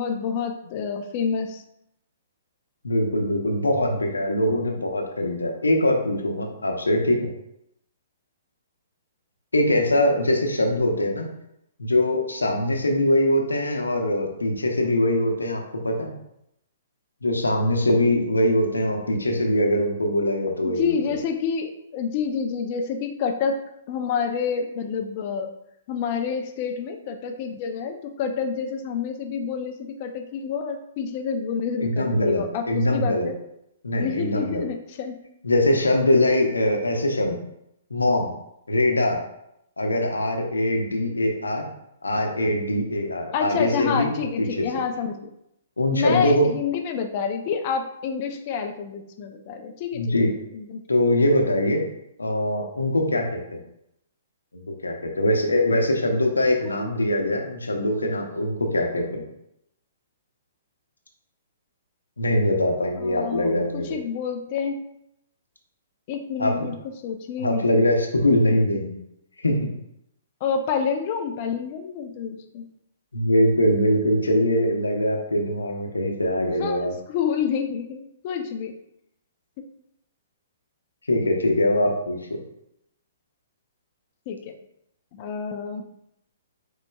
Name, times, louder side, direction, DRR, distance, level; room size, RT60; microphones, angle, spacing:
voice 1, 0.0-1.6 20.6-23.6 23.9-25.5 25.9-33.4 34.0-35.2 43.3-45.3 45.9-50.1 50.5-50.8 56.4-56.8 63.0-64.8 66.1-66.8 67.0-67.8 70.4-72.7 76.6-78.7 84.3-84.5 85.1-85.9, left 6 dB, 40° left, 6 dB, 0.6 m, -28 dB
voice 2, 2.8-7.3 9.5-11.3 11.8-16.1 17.2-21.0 31.8-33.3 33.8-34.7 35.4-37.4 37.9-38.3 38.7-39.2 39.8-41.6 42.0-44.1 44.4-44.6 45.8-46.5 49.9-50.3 50.9-51.8 52.2-53.6 54.5-59.2 62.2-64.0 66.4-66.7 67.4-69.0 69.4-69.6 73.1-76.9 81.1-82.4, left 1 dB, 80° left, 2 dB, 0.8 m, -22 dB
5.0 x 4.1 x 2.4 m, 0.79 s
figure-of-eight pair, 120°, 0 cm